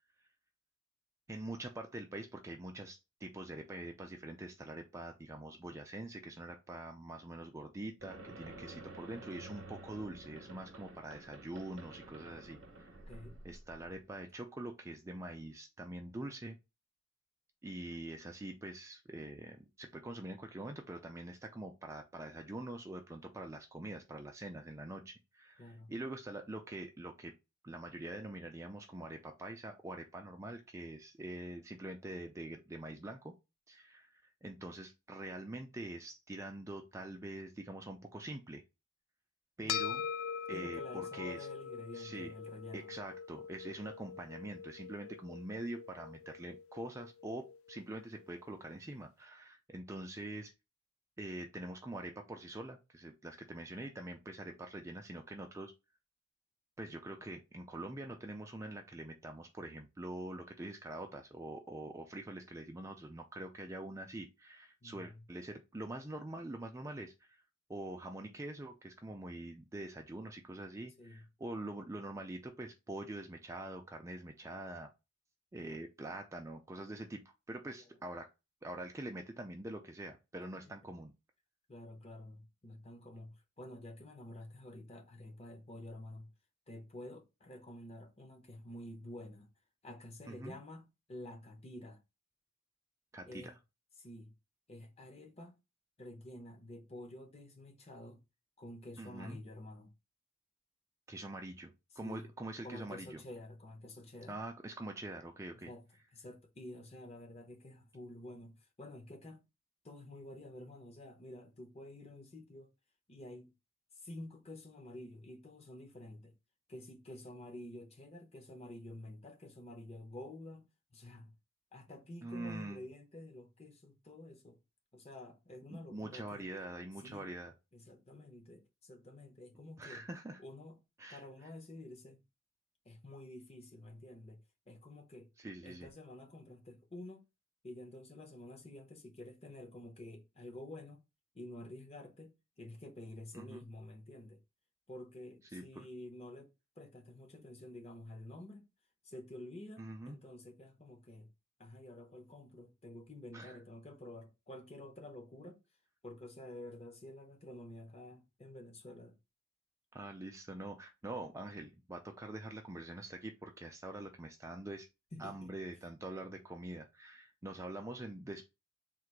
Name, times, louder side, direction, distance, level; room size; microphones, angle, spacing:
voice 1, 1.3-12.9 13.4-16.6 17.6-27.3 27.6-33.3 33.7-38.6 39.6-40.0 40.5-41.5 41.9-42.3 42.7-50.5 51.2-55.7 56.8-67.4 67.7-74.9 75.5-78.3 78.6-81.1 90.3-90.6 93.1-93.5 99.0-99.4 101.1-103.2 104.3-105.7 122.2-122.8 125.7-127.5 129.8-130.4 131.0-131.5 135.4-135.9 143.3-143.6 145.5-145.9 149.8-150.2 153.3-153.6 159.9-164.9 165.2-168.5, right 1 dB, 15° right, 0.4 m, -45 dB
sound 1, 8.0-14.0, right 2 dB, 65° right, 0.9 m, -51 dB
voice 2, 13.1-13.4 25.6-25.9 39.6-40.0 40.5-42.9 64.8-65.2 71.0-71.2 75.6-75.8 77.8-77.9 80.6-80.7 81.7-86.3 86.7-89.5 89.8-92.0 93.3-93.6 94.0-94.3 94.7-95.6 96.0-98.2 98.6-99.9 102.0-102.3 102.6-104.4 105.5-105.9 106.1-109.4 109.8-112.7 113.1-113.5 114.0-116.3 116.7-121.3 121.7-124.6 124.9-126.5 127.0-127.3 127.7-130.0 130.4-130.8 131.1-132.2 132.8-135.3 135.6-137.2 137.6-141.0 141.3-144.4 144.9-146.5 146.8-148.6 149.0-151.3 151.6-155.6 156.0-159.2 165.1-165.5, left 1 dB, 30° left, 0.8 m, -50 dB
sound 2, 39.7-48.3, left 7 dB, 80° left, 0.3 m, -43 dB
3.7 x 2.5 x 4.6 m
head